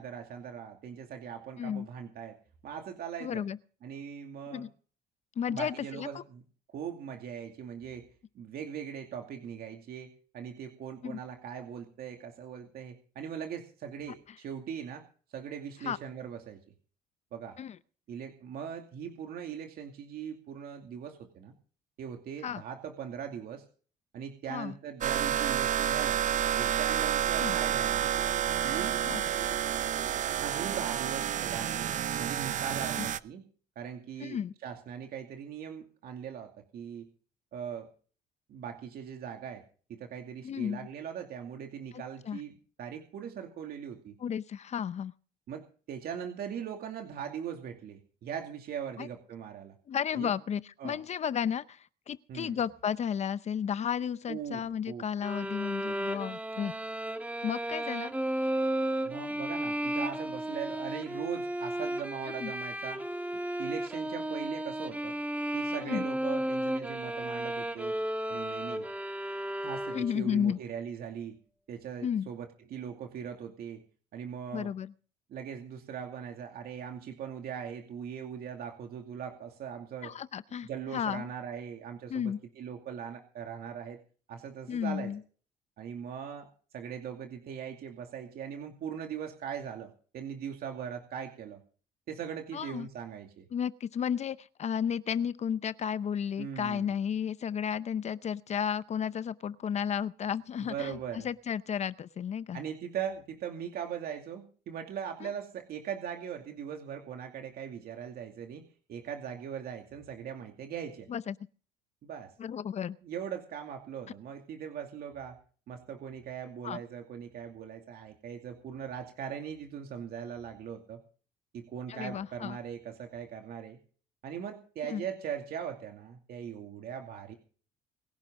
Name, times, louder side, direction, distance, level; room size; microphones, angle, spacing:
voice 1, 0.0-2.4 2.6-3.4 3.8-4.7 5.5-6.4 6.7-8.1 8.3-15.0 15.3-16.6 17.3-17.6 18.1-21.5 22.0-23.7 24.1-26.2 26.6-28.1 28.6-29.0 30.4-33.4 33.8-37.1 37.5-37.9 38.5-39.6 39.9-44.2 45.5-49.8 50.1-50.3 50.8-51.0 52.3-52.7 54.3-55.1 59.0-63.0 63.6-65.2 65.5-68.0 68.3-68.9 69.6-71.4 71.7-73.8 74.1-74.7 75.3-80.1 80.6-84.0 84.3-85.1 85.8-86.5 86.7-91.6 92.1-93.5 96.4-97.0 100.7-101.3 102.5-111.1 112.0-112.3 113.0-115.4 115.7-121.0 121.5-123.8 124.2-127.3, right 8 dB, 65° right, 2.5 m, -40 dB
voice 2, 3.2-3.6 4.5-4.7 5.4-6.2 11.0-11.2 15.8-16.0 17.6-17.8 22.4-22.6 24.5-24.7 27.4-27.6 29.1-29.2 33.0-33.1 34.2-34.5 40.4-40.9 41.9-42.4 44.2-45.1 49.0-49.1 49.9-56.7 57.4-58.1 62.3-62.5 65.8-66.0 69.9-70.6 72.0-72.3 74.5-74.9 80.0-81.3 82.1-82.4 84.7-85.2 92.5-92.9 93.5-101.0 101.2-102.6 105.2-105.3 111.1-111.4 112.4-113.0 116.6-116.8 121.9-122.6 124.8-125.0, left 8 dB, 40° left, 0.7 m, -33 dB
sound 1, 25.0-33.2, right 10 dB, 45° right, 0.7 m, -29 dB
sound 2, 55.2-70.3, right 1 dB, 10° right, 1.8 m, -34 dB
22.0 x 11.5 x 3.8 m
cardioid pair, 110°, 17 cm